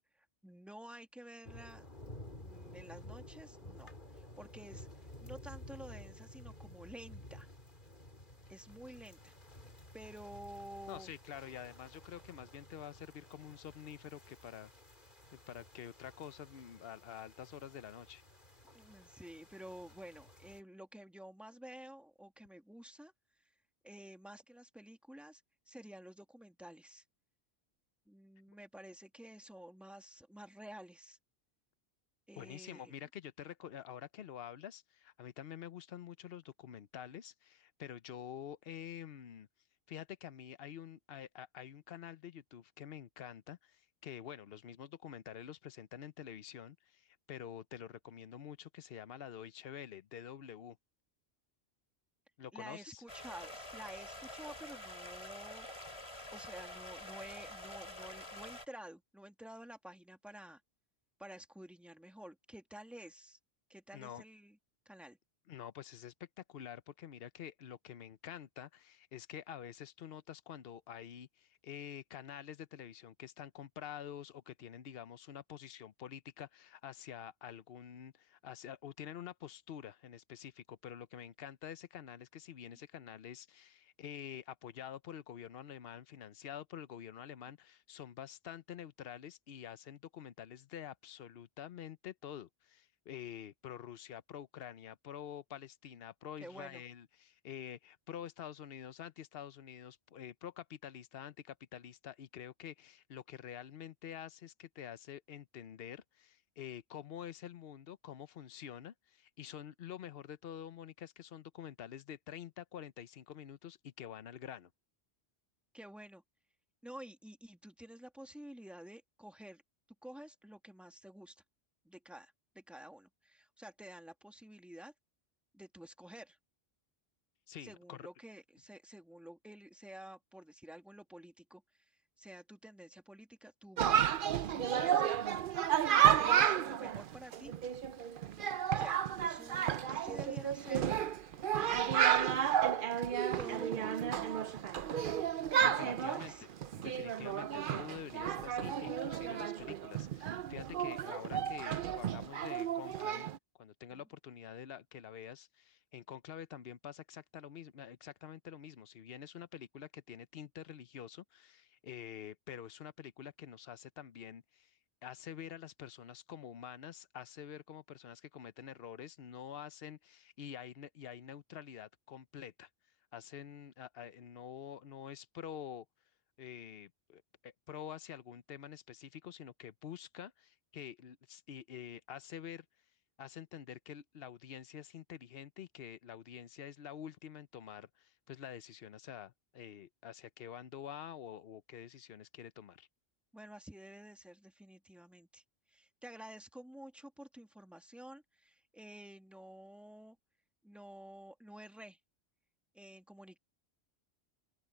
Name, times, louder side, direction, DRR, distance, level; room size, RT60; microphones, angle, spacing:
voice 1, 0.1-1.9 2.3-7.5 8.5-9.3 9.9-11.1 18.7-23.1 23.8-25.4 25.7-27.0 28.1-31.2 32.3-32.9 52.5-56.0 56.3-60.6 61.2-63.4 63.7-64.6 64.9-65.2 96.4-96.8 115.7-116.2 116.8-119.6 120.0-121.4 121.8-124.9 125.5-126.4 127.6-135.1 135.9-137.5 138.7-140.9 141.5-142.6 143.4-145.1 145.8-146.5 153.9-154.0 193.3-195.4 195.7-200.2 200.6-202.0 202.7-203.4, right 1 dB, ahead, 1.9 m, -51 dB
sound 1, 1.4-20.6, left 1 dB, 50° left, 3.9 m, -53 dB
voice 2, 10.9-14.7 15.3-18.2 32.4-39.5 39.9-50.8 52.4-53.0 63.9-64.2 65.5-114.7 127.5-128.1 145.6-146.5 146.8-153.3 153.6-172.7 173.1-175.9 176.4-182.6 183.2-192.9, left 9 dB, 70° left, 1.0 m, -48 dB
Stream, 53.1-58.7, left 1 dB, 30° left, 4.0 m, -47 dB
Chatter, 133.8-153.4, right 9 dB, 60° right, 0.7 m, -32 dB
open air
omnidirectional pair, 1.1 m